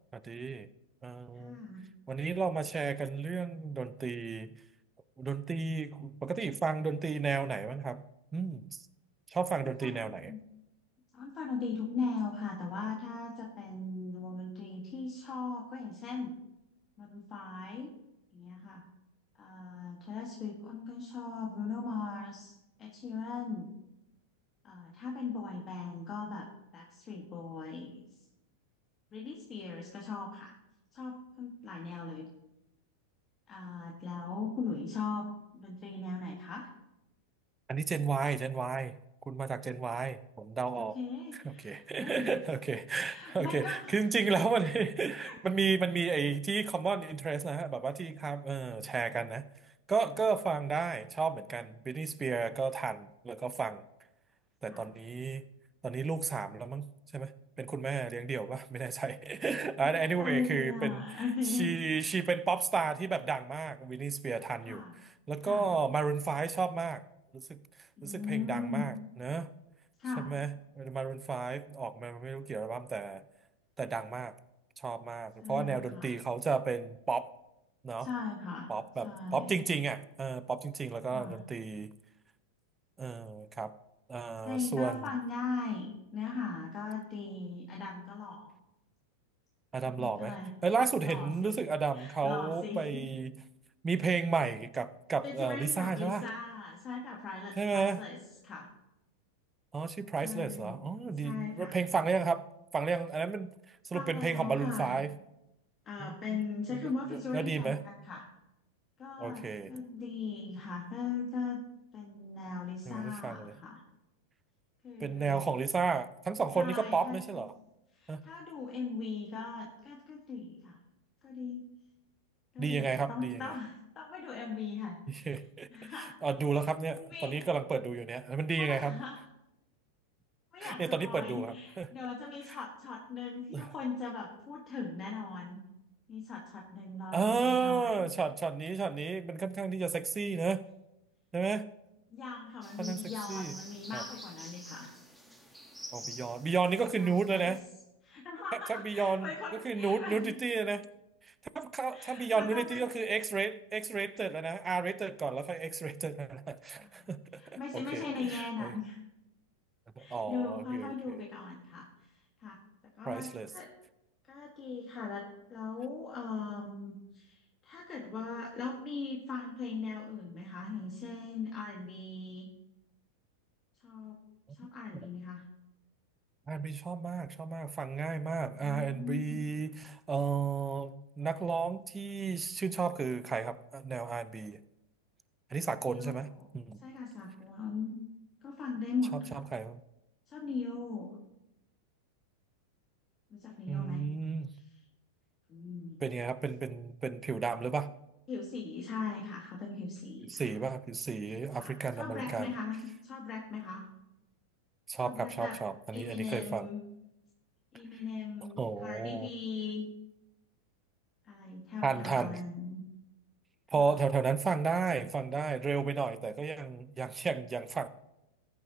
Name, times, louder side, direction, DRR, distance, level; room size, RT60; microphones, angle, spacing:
voice 1, 0.1-0.7 1.0-1.6 2.1-4.5 5.2-8.0 8.3-8.9 9.3-10.3 37.7-39.0 39.3-41.0 41.3-49.5 49.9-53.8 54.6-55.4 55.8-56.9 57.1-57.3 57.6-61.0 61.4-64.8 65.3-67.0 67.3-67.6 68.0-69.5 70.2-73.2 73.8-74.3 74.8-77.3 77.8-78.1 78.7-81.9 83.0-83.7 84.1-85.0 89.7-90.4 90.6-93.3 93.8-96.3 97.6-98.0 99.7-102.4 102.7-103.5 103.8-105.1 106.0-106.4 106.7-107.8 109.2-109.7 112.9-113.5 115.0-117.5 118.1-118.2 122.6-123.5 125.1-125.7 126.2-129.0 130.6-131.9 133.5-133.7 137.1-140.6 141.3-141.6 142.8-143.6 143.9-144.0 145.9-147.6 148.7-150.9 151.2-158.7 160.0-161.2 163.1-163.5 176.5-184.6 185.5-186.8 189.1-189.8 193.7-194.5 196.0-197.9 200.2-202.5 204.9-206.7 208.6-209.3 211.8-212.4 213.7-217.9, right 5 dB, 20° right, 15 dB, 0.6 m, -33 dB
voice 2, 1.3-1.8 9.8-10.4 11.1-16.3 17.0-17.9 18.3-18.8 19.4-23.7 24.6-28.1 29.1-30.5 30.9-32.3 33.5-35.3 35.5-36.7 40.8-42.4 43.0-44.0 45.2-45.4 54.7-54.8 59.8-62.3 64.6-65.0 65.4-65.7 68.0-68.9 70.0-70.3 75.4-76.1 78.0-78.7 79.0-79.6 81.1-81.4 84.4-88.5 90.0-90.5 91.0-91.6 91.9-93.1 95.2-98.7 100.2-100.8 101.2-101.8 103.9-104.9 105.8-108.3 109.0-111.6 111.9-113.8 114.8-115.5 116.5-117.2 117.9-120.8 121.2-121.6 122.5-125.0 125.7-126.2 127.0-127.5 128.6-129.2 130.5-135.6 136.1-138.1 142.1-144.9 147.0-147.5 148.0-150.4 151.9-152.8 156.8-157.1 157.4-159.0 160.0-161.9 162.4-162.6 163.0-163.7 164.3-172.5 173.8-174.2 174.5-175.4 178.5-179.4 185.9-186.5 186.8-188.0 188.4-189.4 190.3-191.2 193.3-194.1 195.5-196.0 198.3-200.5 201.6-203.9 205.0-205.6 205.9-206.8 207.7-209.8 211.2-212.8 213.7-214.0, left 4 dB, 30° left, -1 dB, 1.6 m, -39 dB
sound 1, 142.6-147.6, equal, ahead, 1.3 m, -48 dB
14.0 x 9.5 x 2.9 m, 0.89 s
hypercardioid pair, 105°, 0 cm